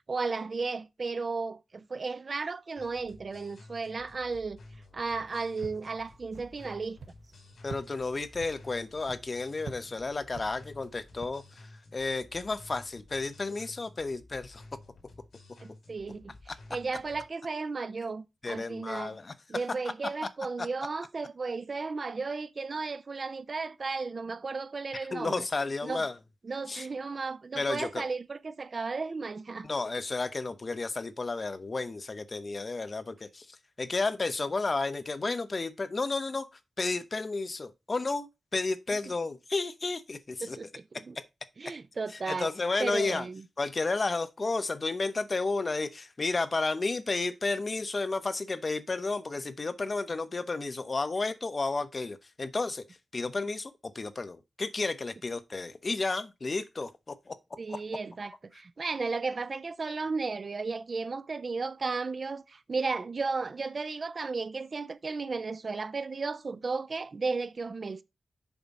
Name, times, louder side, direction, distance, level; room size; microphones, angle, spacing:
voice 1, 0.1-4.6 4.9-7.0 15.6-16.3 16.7-19.2 19.5-25.4 25.8-26.0 26.4-29.7 38.9-39.0 40.4-41.2 41.6-42.5 42.8-43.4 57.6-68.0, right 4 dB, 50° right, 0.5 m, -34 dB
sound 1, 2.8-17.3, left 2 dB, 80° left, 2.3 m, -53 dB
sound 2, 5.0-11.8, right 4 dB, 75° right, 1.1 m, -49 dB
voice 2, 7.6-14.6 16.5-16.6 18.4-19.3 20.6-20.7 24.9-26.2 26.7-26.9 27.6-28.1 29.6-36.5 36.8-38.3 38.5-40.6 41.1-41.2 42.1-43.3 43.6-52.8 53.1-57.4 57.7-57.8, left 3 dB, 40° left, 0.7 m, -32 dB
7.1 x 5.0 x 4.1 m
wide cardioid pair, 105°, 0 cm